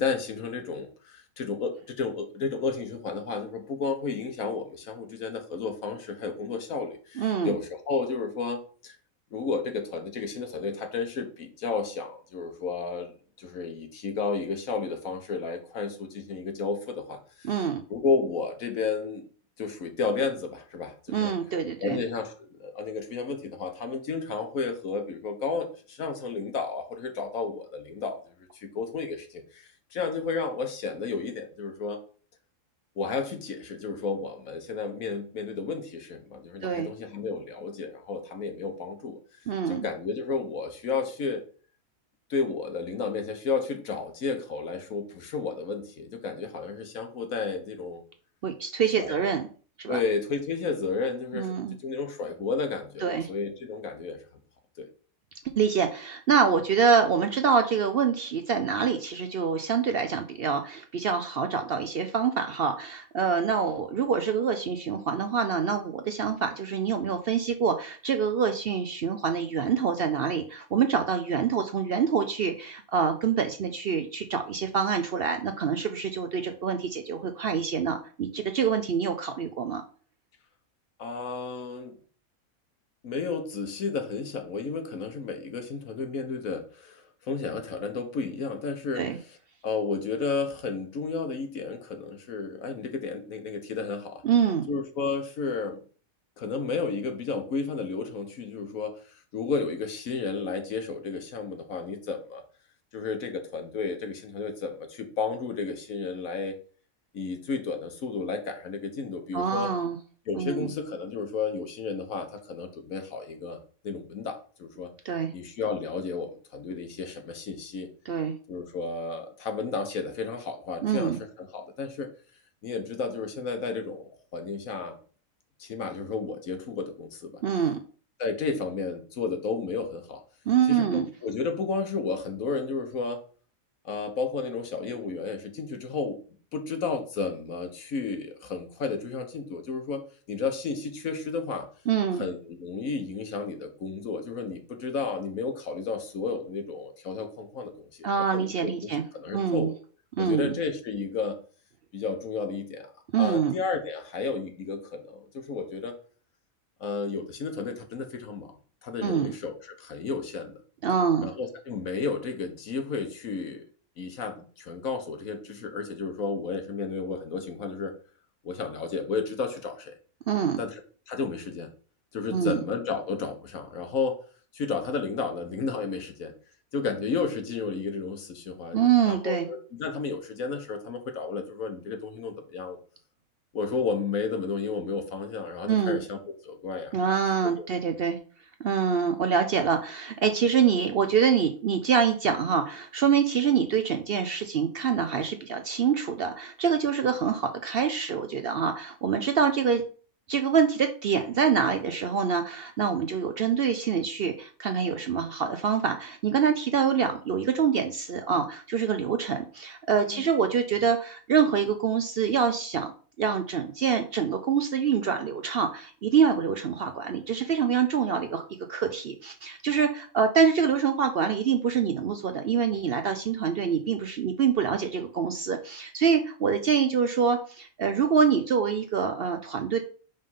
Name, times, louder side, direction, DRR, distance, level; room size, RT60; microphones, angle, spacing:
voice 1, 0.0-9.0 9.3-17.6 17.9-19.3 19.6-21.3 21.8-28.2 28.5-32.0 33.0-39.2 39.7-41.4 42.3-48.0 49.0-49.2 49.9-51.5 51.8-54.2 54.8-54.9 81.0-82.0 83.0-89.0 89.6-94.2 94.7-95.8 96.4-99.0 99.3-102.4 102.9-106.6 107.1-109.7 110.3-113.6 113.8-114.9 115.3-117.9 118.5-122.1 122.6-125.0 125.6-127.4 128.2-130.2 130.7-133.2 133.8-136.2 136.5-140.0 140.3-141.7 142.2-147.9 148.3-149.7 150.2-151.4 151.9-152.9 153.2-155.9 156.8-158.5 158.8-160.6 161.2-163.6 164.0-167.9 168.4-169.9 170.6-170.8 171.1-171.7 172.1-174.2 174.5-176.3 176.7-182.8 183.5-186.2 186.4-186.9 187.4-187.7 210.0-210.3, left 4 dB, 80° left, 6 dB, 1.4 m, -32 dB
voice 2, 7.2-7.5 17.5-17.8 21.1-22.0 36.6-36.9 39.5-39.9 48.4-49.4 49.8-50.0 51.4-51.7 53.0-53.3 55.6-79.8 89.0-89.2 94.2-94.7 109.3-110.0 110.4-110.7 115.0-115.3 118.1-118.3 120.8-121.2 127.4-127.8 130.5-131.1 141.9-142.2 148.0-149.0 149.3-149.7 150.2-150.6 153.1-153.5 159.0-159.3 160.8-161.3 170.3-170.6 172.3-172.6 178.7-179.5 185.7-186.0 186.9-188.2 188.6-199.8 200.3-212.9 213.2-229.8, right 7 dB, 60° right, 7 dB, 0.6 m, -25 dB
5.3 x 3.6 x 5.4 m, 0.39 s
omnidirectional pair, 1.4 m